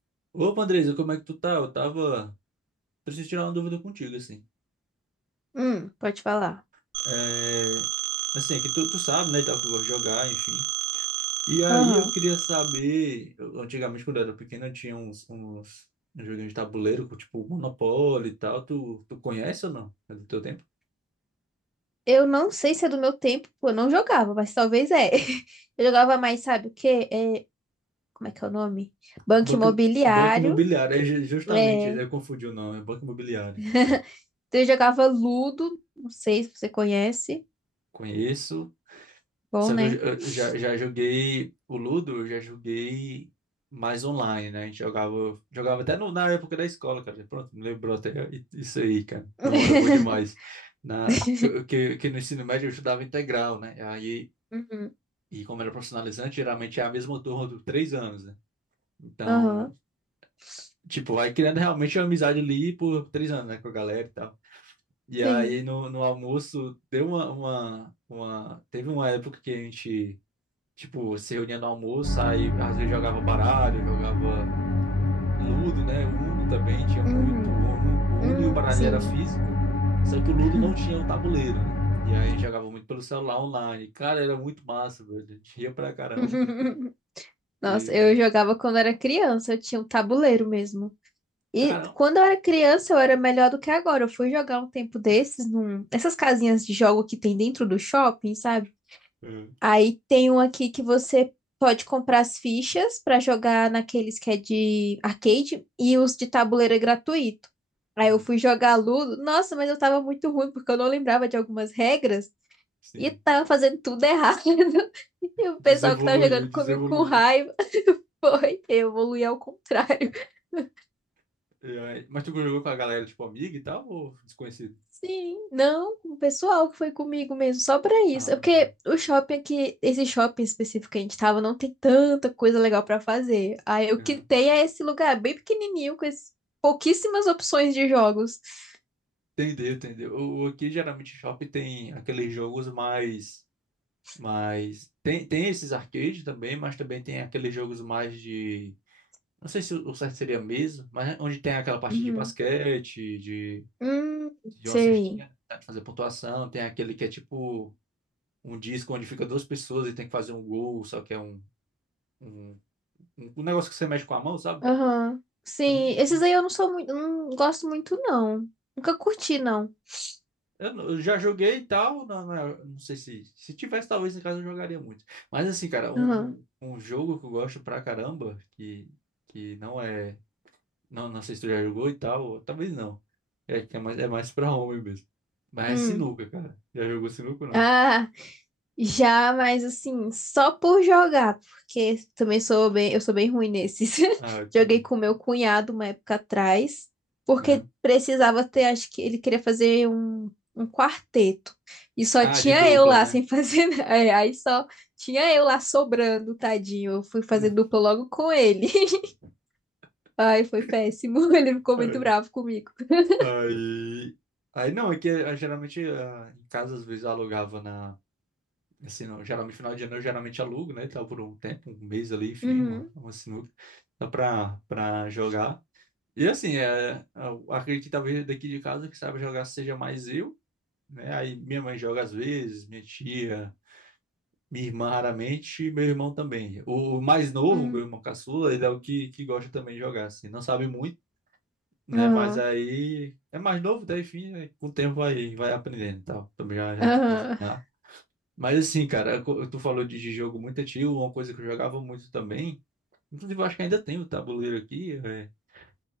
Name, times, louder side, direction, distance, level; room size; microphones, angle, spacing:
voice 1, 0.3-2.3 3.1-4.4 7.0-7.9 8.3-10.6 10.9-11.0 11.5-15.8 16.1-20.6 29.4-29.7 30.1-33.6 38.0-39.1 39.6-43.3 43.7-54.2 55.3-58.3 59.0-59.7 60.9-64.7 65.1-70.1 70.8-74.5 75.4-79.6 80.1-81.7 82.0-86.4 87.6-88.1 91.7-91.9 99.2-99.5 112.9-113.1 115.6-117.2 121.6-124.1 124.4-124.7 128.1-128.4 134.0-134.2 139.4-143.4 144.2-148.7 149.4-153.6 154.6-155.0 155.5-157.7 158.4-161.4 162.2-162.6 163.2-164.6 165.7-165.9 170.6-178.8 179.3-180.2 180.9-183.0 183.5-185.0 185.5-187.6 194.2-194.8 197.4-197.6 202.2-203.1 207.3-207.5 211.8-212.0 213.2-214.1 214.5-217.9 218.8-223.8 224.1-225.6 226.2-230.3 230.9-233.8 234.5-240.9 241.9-247.6 247.9-248.0 248.4-252.6 253.1-255.3 255.5-255.6, right 3 dB, 35° right, 0.7 m, -29 dB
voice 2, 5.5-6.6 11.7-12.1 22.1-25.4 25.8-27.4 28.2-28.9 29.3-30.6 31.5-32.0 33.6-34.1 34.5-36.5 36.8-37.4 39.5-39.9 49.4-50.1 51.1-51.5 54.5-54.9 59.3-59.7 60.5-60.6 65.2-65.5 77.1-77.6 78.2-79.1 80.5-80.7 86.2-86.9 87.2-87.3 87.6-90.9 91.5-98.7 99.6-101.3 101.6-107.3 108.0-112.2 113.0-114.9 115.4-119.4 119.7-120.2 120.5-120.6 125.0-136.1 136.6-138.7 151.9-152.3 153.8-154.3 154.7-155.2 164.6-165.2 165.6-168.5 168.8-170.1 176.0-176.3 185.7-186.0 187.5-188.3 188.8-191.3 191.7-194.2 194.5-196.7 197.3-200.3 200.6-201.3 201.7-204.6 205.0-209.0 210.2-212.6 212.9-213.3 222.4-222.9 237.5-237.8 241.9-242.4 246.8-247.4, right 1 dB, ahead, 0.4 m, -22 dB
Telephone, 6.9-12.8, right 16 dB, 80° right, 0.3 m, -29 dB
sound 1, 72.0-82.5, left 1 dB, 40° left, 0.6 m, -25 dB
3.5 x 2.1 x 2.3 m
head